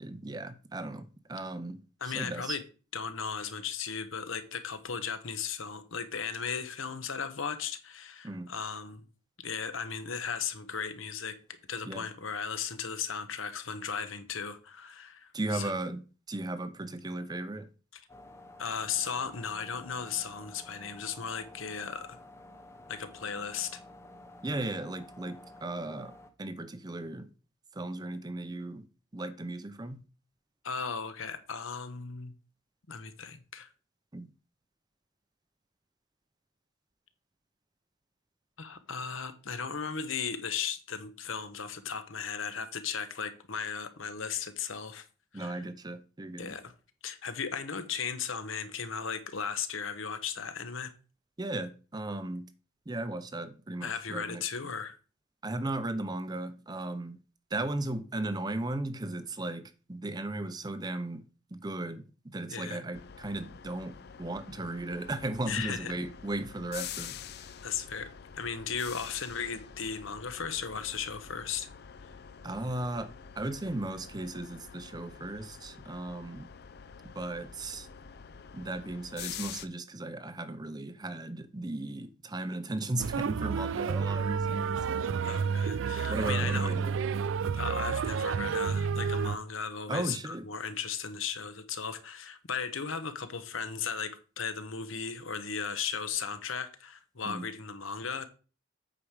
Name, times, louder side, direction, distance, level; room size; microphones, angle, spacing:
voice 1, 0.0-1.8 2.0-2.6 8.2-8.5 11.8-12.0 15.3-16.0 16.3-17.7 24.4-26.1 26.4-27.3 27.7-28.8 29.1-30.0 34.1-34.3 45.3-46.5 51.4-52.5 52.9-54.4 55.4-57.2 57.5-61.3 61.5-62.1 62.3-67.2 72.4-76.5 77.1-77.9 78.5-85.1 86.1-87.0 88.0-88.1 89.9-90.4 97.3-97.4, right 2 dB, 20° right, 0.6 m, -36 dB
voice 2, 2.0-2.6 2.9-9.0 9.4-11.3 11.7-15.7 17.9-18.0 18.6-22.2 22.9-23.8 30.6-32.3 32.9-33.7 38.6-45.1 45.3-45.6 46.4-46.7 47.0-50.9 53.8-55.0 62.5-62.8 65.5-65.9 67.6-68.1 68.4-71.7 85.2-86.7 87.5-98.2, left 6 dB, 70° left, 1.0 m, -36 dB
sound 1, 18.1-26.3, left 1 dB, 15° left, 0.8 m, -51 dB
sound 2, 62.9-79.7, left 8 dB, 50° left, 0.5 m, -47 dB
sound 3, 83.0-89.4, right 6 dB, 65° right, 0.3 m, -30 dB
8.5 x 5.1 x 4.8 m
head